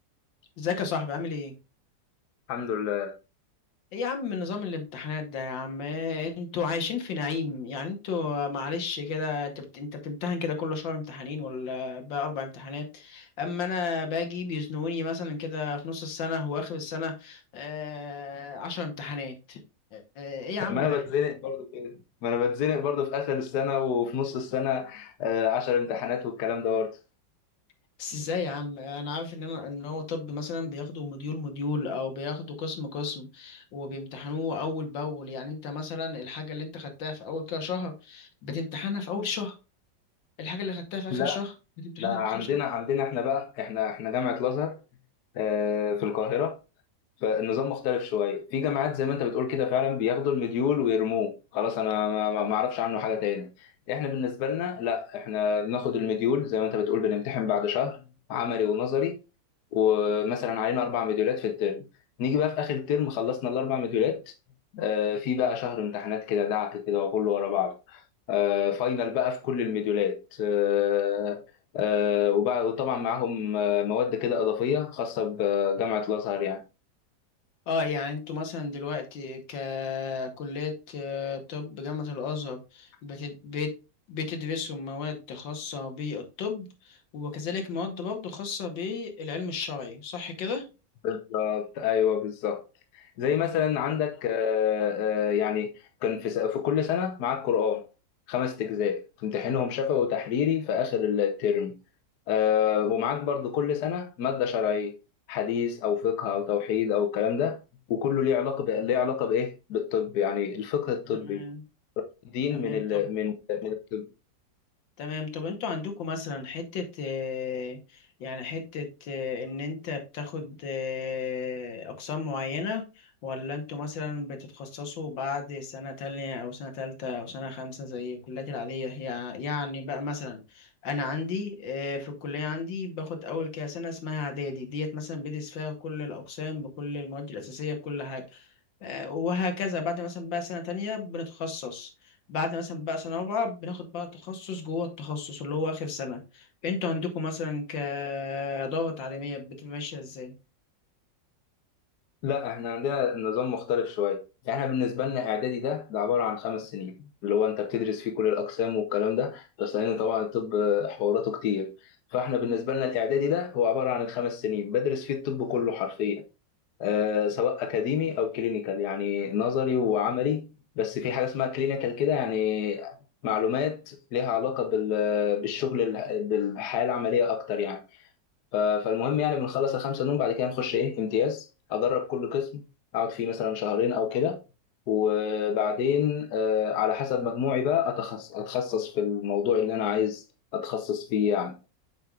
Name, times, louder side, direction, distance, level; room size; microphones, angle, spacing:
voice 1, 0.6-1.6 3.9-19.6 19.9-21.0 28.0-39.6 40.4-42.5 77.7-83.7 84.1-90.7 93.4-93.6 111.2-111.6 112.5-113.0 115.0-138.5 138.8-150.3, left 4 dB, 80° left, 1.8 m, -33 dB
voice 2, 2.5-3.1 20.7-27.0 41.1-41.4 42.0-44.8 45.3-46.6 47.2-58.0 58.3-59.2 59.7-61.8 62.2-64.2 64.7-68.0 68.3-71.4 71.7-76.6 91.0-92.6 92.9-95.7 96.0-97.8 98.3-101.7 102.3-105.0 105.3-107.6 107.9-111.5 112.3-114.0 152.2-156.9 157.2-161.7 162.1-166.2 166.8-170.4 170.8-173.0 173.2-177.8 178.5-182.6 182.9-184.4 184.9-190.2 190.5-191.6, left 8 dB, 65° left, 1.3 m, -27 dB
7.6 x 5.3 x 2.3 m
omnidirectional pair, 2.0 m